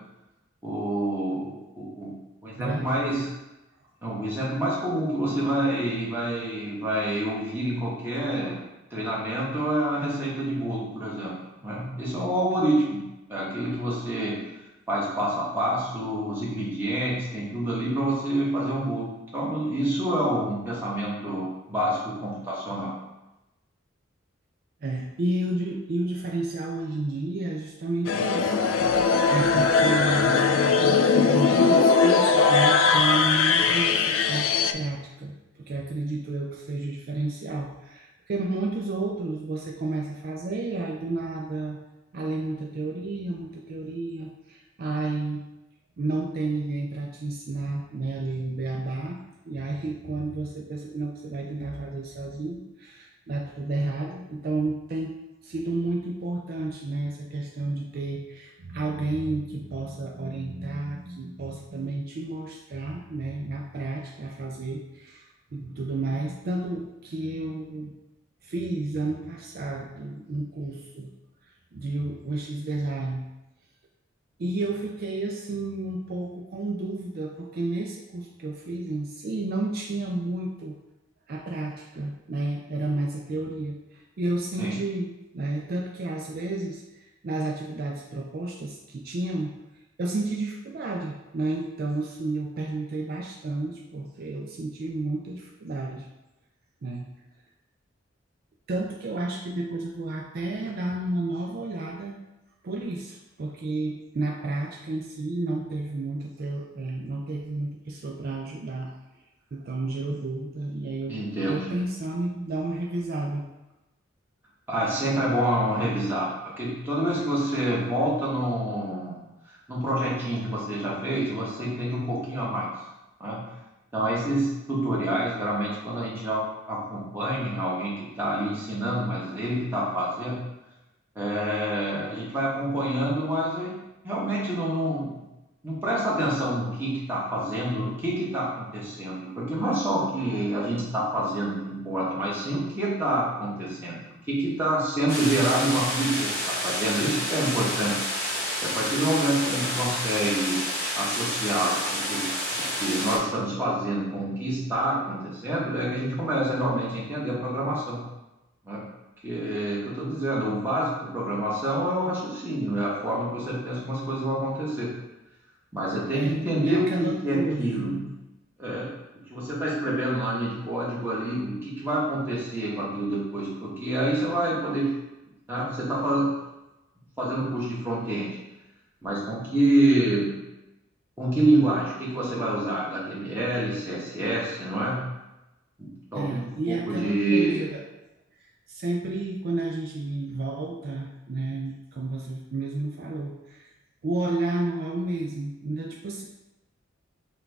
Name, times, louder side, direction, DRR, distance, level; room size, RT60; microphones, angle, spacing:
voice 1, 0.6-2.1 2.4-3.3 4.0-8.6 8.9-13.0 13.3-14.4 14.9-22.9 84.6-84.7 111.0-111.7 114.7-119.2 119.7-122.7 123.2-123.4 123.9-130.4 131.1-133.8 134.0-135.2 135.6-144.0 144.3-148.0 148.6-150.6 151.0-158.0 158.6-158.8 159.2-164.9 165.7-167.9 168.6-168.9 169.3-174.9 175.5-176.3 177.2-178.3 179.0-180.3 181.2-185.1 185.8-187.6, right 1 dB, 10° right, -7 dB, 1.2 m, -27 dB
voice 2, 2.5-3.3 5.3-5.4 24.8-29.0 29.3-30.5 31.1-41.8 42.1-45.4 46.0-49.2 49.5-55.2 55.4-67.9 68.4-71.1 71.4-73.2 74.4-80.8 81.3-89.5 90.0-96.1 96.8-97.1 98.7-102.2 102.6-108.9 109.5-111.2 111.5-113.5 166.1-168.1 186.1-187.8 188.7-193.7 194.0-196.2, right 2 dB, 50° right, 0 dB, 0.4 m, -31 dB
sound 1, 28.1-34.7, left 5 dB, 90° left, 0.3 m, -20 dB
Heavy Rain from Front Porch, 145.1-153.2, equal, 15° left, 1.0 m, -29 dB
5.9 x 2.4 x 3.4 m, 0.97 s
head